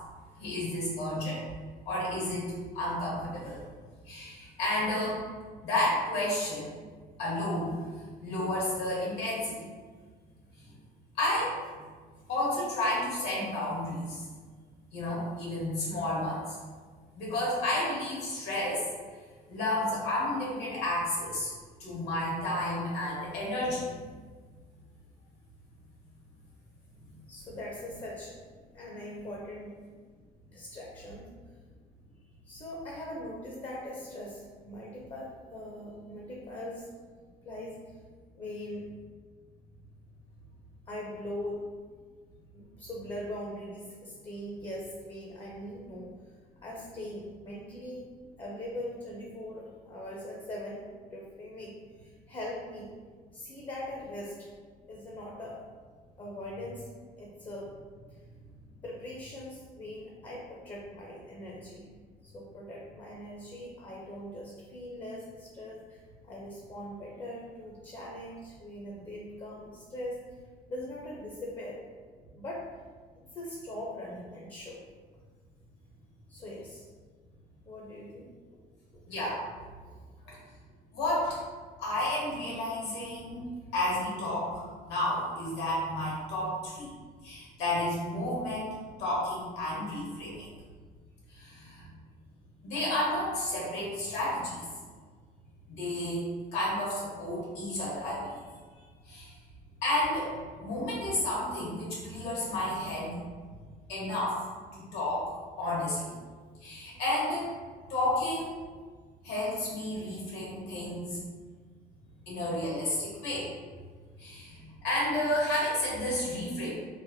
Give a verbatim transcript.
is this urgent or is it uncomfortable? And uh, that question alone lowers the intensity. I also try to set boundaries, you know, even small ones, because I believe stress loves unlimited access to my time and energy. So that's a, such an important distraction. So I have noticed that stress multiple uh, multiplies plies when I blow so blur boundaries, staying yes when I need no. I stay mentally available twenty-four hours and seven to me help me see that a rest is not a avoidance, it's a preparations when I protect my energy. So protect my energy, I don't just feel less stress, I respond better to challenge when they come. Stress does not disappear, but it's a stop running and show. So yes, what do you think? Yeah. What I am realizing as we talk now is that my top three, that is movement, talking, and reframing, they are not separate strategies. They kind of support each other, I believe. And movement is something which clears my head enough to talk honestly. And talking helps me reframe things in a realistic way. And uh, having said this reframe,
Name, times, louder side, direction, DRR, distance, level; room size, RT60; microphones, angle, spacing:
voice 1, 0.4-1.4 1.8-3.6 4.0-5.3 5.6-6.7 7.2-9.7 10.6-10.7 11.2-11.5 12.3-14.2 14.9-16.6 17.2-18.9 19.5-21.5 21.8-23.8 27.0-27.1 79.1-79.4 80.3-80.4 80.9-81.4 81.8-83.5 83.7-86.9 87.2-90.5 91.3-91.9 92.6-94.6 95.7-96.2 96.5-98.4 98.7-99.3 99.8-103.1 103.6-104.4 104.7-106.1 106.6-107.5 107.9-108.6 109.2-111.2 112.3-113.5 114.2-116.7, left 1 dB, 80° left, -6 dB, 1.3 m, -31 dB
voice 2, 27.3-28.4 28.7-29.8 30.5-31.3 32.4-36.9 37.4-38.0 38.3-38.9 40.9-41.7 42.5-48.1 48.4-52.9 53.3-54.5 54.9-55.6 56.2-56.9 57.2-57.7 58.1-58.2 58.8-61.9 62.2-70.2 70.7-72.7 73.3-74.8 76.3-76.9 77.7-78.6 78.9-79.0 79.8-80.0 80.3-80.5 98.6-99.2, left 1 dB, 30° left, -3 dB, 0.5 m, -41 dB
3.2 x 2.1 x 2.6 m, 1.5 s
cardioid pair, 110°, 17 cm